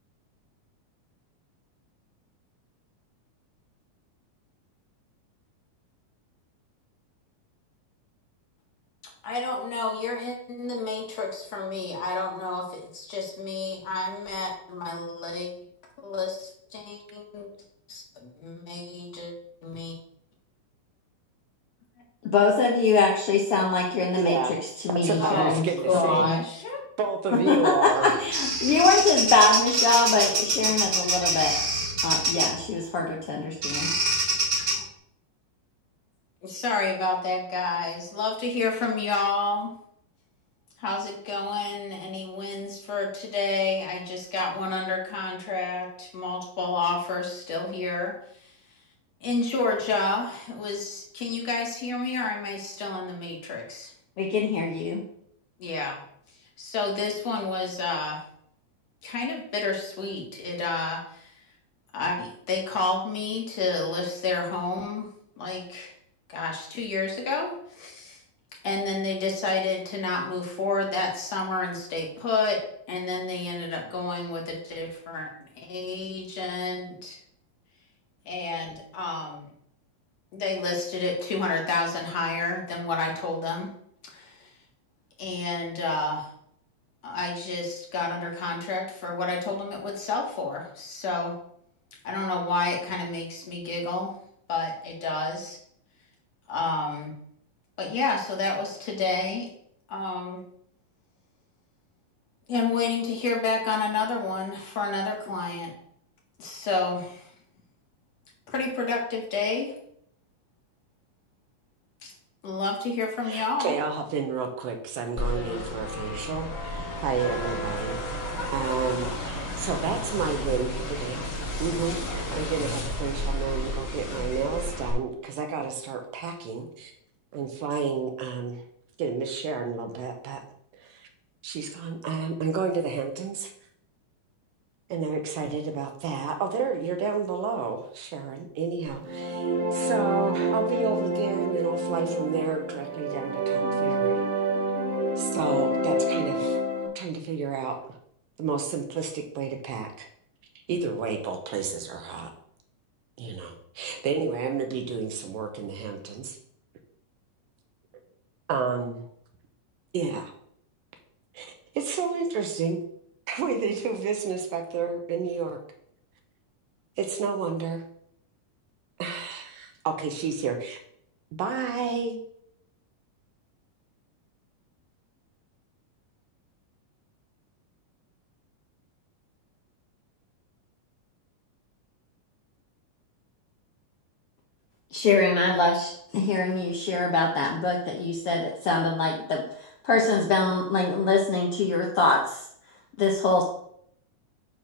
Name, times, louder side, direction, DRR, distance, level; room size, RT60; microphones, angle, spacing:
voice 1, 9.2-15.5 16.0-17.5 17.9-19.3 19.6-20.0 25.2-26.8 36.4-39.7 40.8-48.5 49.2-53.9 55.6-56.0 56.6-58.2 59.0-61.3 61.9-65.1 65.4-65.9 66.3-68.2 68.6-72.6 72.9-77.2 78.3-79.5 80.3-83.7 84.1-84.5 85.2-86.3 87.0-91.3 92.0-94.1 94.5-95.6 96.5-97.1 97.8-99.5 99.9-100.4 102.5-105.7 106.4-107.3 108.5-109.7 112.0-112.1 112.4-113.8, left 3 dB, 55° left, -1 dB, 2.9 m, -30 dB
voice 2, 22.2-25.6 26.1-26.4 27.3-31.6 32.0-33.9 54.2-55.0 184.9-192.4 193.0-193.5, left 4 dB, 75° left, 0 dB, 1.3 m, -23 dB
voice 3, 24.2-24.5 25.0-26.3 27.0-28.1 113.3-118.0 118.5-121.2 121.6-126.9 127.3-128.6 129.0-130.4 130.8-131.1 131.4-133.5 134.9-144.2 145.2-146.6 147.0-148.0 148.4-150.1 150.7-152.3 153.2-156.4 158.5-159.0 159.9-160.3 161.3-162.8 163.3-165.6 167.0-167.8 169.0-170.8 171.3-172.2, right 5 dB, 85° right, 6 dB, 2.8 m, -30 dB
Bird vocalization bird call bird song, 27.9-32.6 33.6-34.8, right 2 dB, 40° right, 1.9 m, -25 dB
sound 1, 115.2-124.9, left 1 dB, 35° left, 1.0 m, -32 dB
sound 2, 139.0-146.9, right 1 dB, 60° right, 3.1 m, -27 dB
9.2 x 3.7 x 6.3 m, 0.68 s
omnidirectional pair, 3.8 m